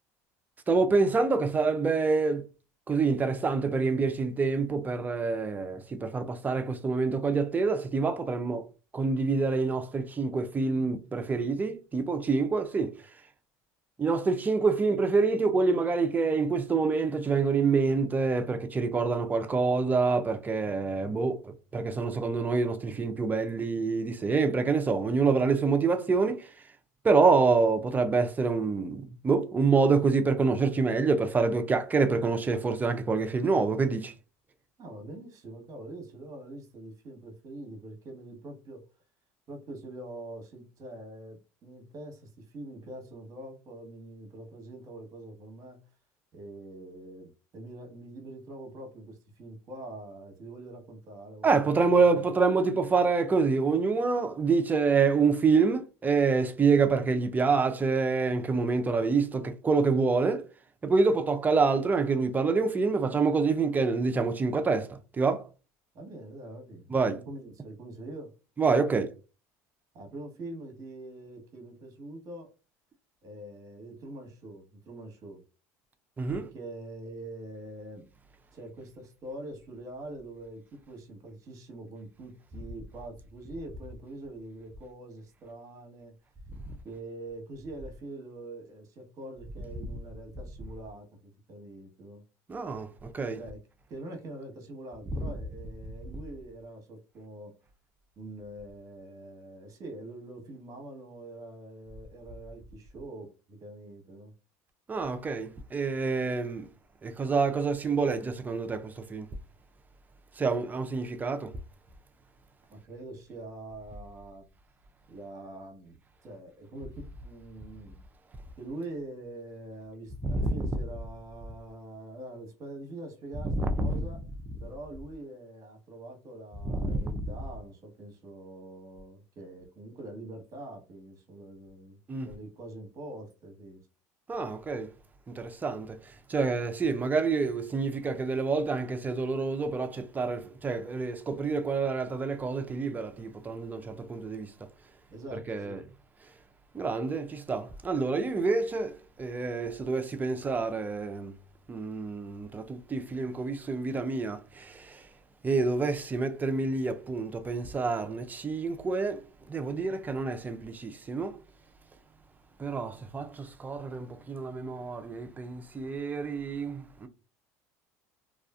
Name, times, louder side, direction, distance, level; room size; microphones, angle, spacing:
voice 1, 0.7-2.5 2.9-8.7 8.9-13.2 14.0-26.7 27.0-34.1 51.4-60.4 60.8-65.5 66.9-67.2 68.6-69.1 76.2-76.5 86.7-86.8 92.5-93.4 95.2-95.3 104.9-106.7 107.0-109.3 110.3-111.6 120.2-120.6 123.5-123.9 126.6-127.2 132.1-132.3 134.3-134.9 135.3-144.7 145.3-145.8 146.7-151.3 151.7-155.1 155.4-161.4 162.6-167.1, right 4 dB, 20° right, 0.5 m, -27 dB
voice 2, 34.8-38.8 39.5-45.8 46.3-51.7 52.1-52.2 65.9-68.3 69.9-72.5 73.2-75.4 76.3-78.1 78.5-86.1 86.8-92.2 93.4-93.6 93.9-97.5 98.2-104.3 112.7-114.4 115.1-116.0 116.2-118.0 118.6-124.2 124.6-133.8 145.1-145.9, right 2 dB, 45° right, 1.1 m, -44 dB
2.4 x 2.4 x 2.3 m
supercardioid pair, 85°, 8 cm